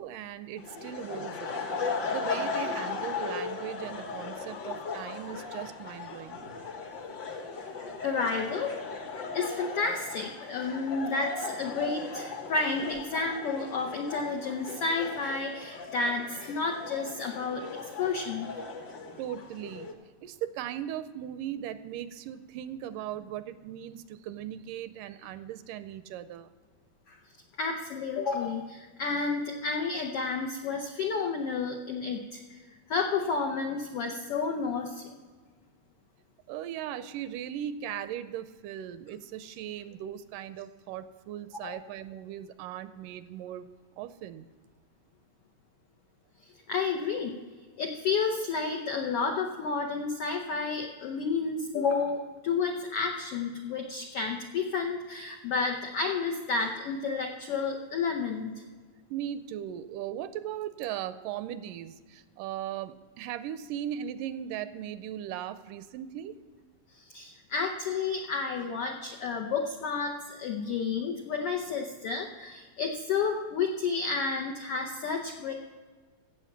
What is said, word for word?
and it still holds up. The way they handle language and the concept of time is just mind blowing. Arrival is fantastic. Um, that's a great prime example of intelligent sci-fi that's not just about explosion. Totally. It's the kind of movie that makes you think about what it means to communicate and understand each other. Absolutely. And Amy Adams was phenomenal in it. Her performance was so nauseous. Oh, yeah, she really carried the film. It's a shame those kind of thoughtful sci fi movies aren't made more often. I agree. It feels like a lot of modern sci fi leans more towards action, which can't be fun, but I miss that intellectual element. Me too. Uh, what about uh, comedies? Uh, have you seen anything that made you laugh recently? Actually, I watch uh, Booksmart's Games with my sister. It's so witty and has such great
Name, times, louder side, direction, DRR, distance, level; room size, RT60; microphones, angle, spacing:
voice 1, 0.0-1.6 2.1-6.4 12.4-12.5 19.2-19.9 20.2-26.5 36.5-43.7 44.0-44.5 59.1-66.4, right 11 dB, 80° right, 13 dB, 2.1 m, -38 dB
sound 1, 0.6-19.9, left 4 dB, 50° left, 1.3 m, -37 dB
voice 2, 8.0-8.7 9.3-17.6 18.0-18.5 27.1-27.2 27.6-32.6 32.9-35.1 41.6-41.8 46.7-47.4 47.8-58.6 66.9-75.5, left 4 dB, 80° left, 3 dB, 1.3 m, -31 dB
16.0 x 7.6 x 5.8 m, 1.4 s
omnidirectional pair, 3.9 m